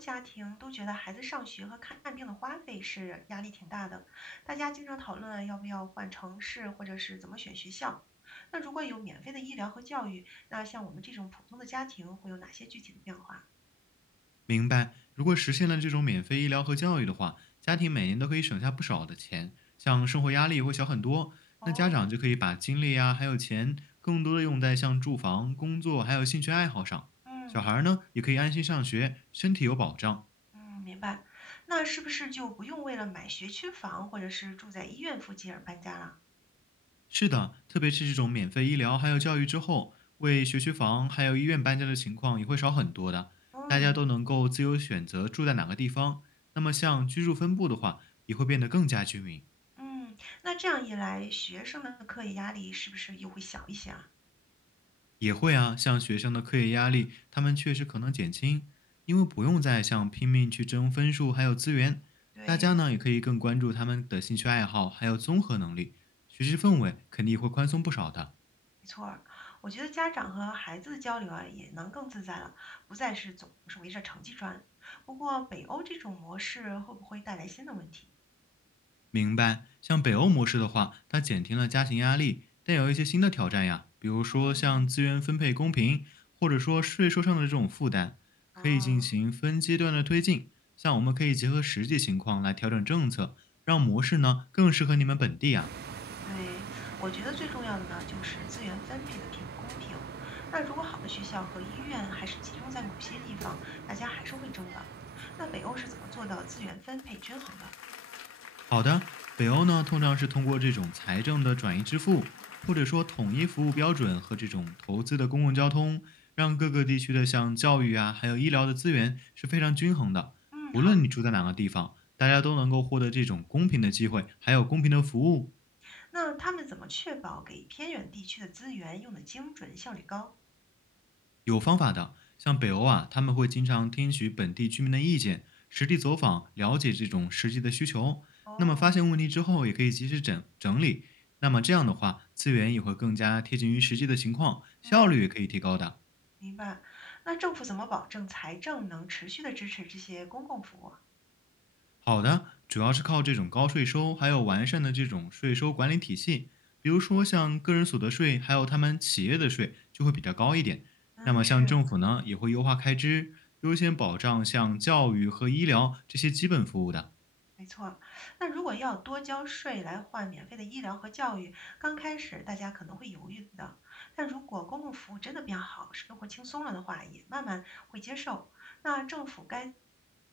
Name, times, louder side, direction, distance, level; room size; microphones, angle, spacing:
voice 1, 0.0-8.0 8.2-13.4 21.6-22.1 27.3-27.7 30.5-36.2 43.5-44.0 49.8-54.1 62.4-62.8 68.8-78.0 84.3-84.9 88.6-89.1 96.2-104.9 105.2-107.7 120.5-121.0 125.8-130.3 138.5-139.0 144.8-145.2 146.4-151.0 161.2-161.8 167.6-179.7, left 1 dB, 5° left, 1.9 m, -40 dB
voice 2, 14.5-14.9 15.2-17.3 17.7-19.5 19.9-21.3 21.7-27.0 27.5-30.2 37.1-39.9 40.2-43.2 43.7-46.2 46.6-48.0 48.3-49.4 55.2-58.7 59.1-62.0 62.5-65.9 66.4-68.3 79.1-79.6 79.9-82.4 82.7-86.0 86.4-88.1 88.6-90.4 90.8-93.3 93.7-95.7 108.7-109.0 109.4-112.3 112.6-116.0 116.4-120.3 120.7-121.9 122.2-125.5 131.5-132.1 132.5-135.4 135.7-138.2 138.6-141.0 141.4-145.9 152.1-156.4 156.8-159.7 160.0-160.8 161.3-163.3 163.6-167.0, left 4 dB, 45° left, 0.4 m, -27 dB
sound 1, 95.6-106.7, right 5 dB, 50° right, 0.4 m, -42 dB
Applause, 106.4-115.4, left 8 dB, 75° left, 0.7 m, -47 dB
9.3 x 6.0 x 2.6 m
head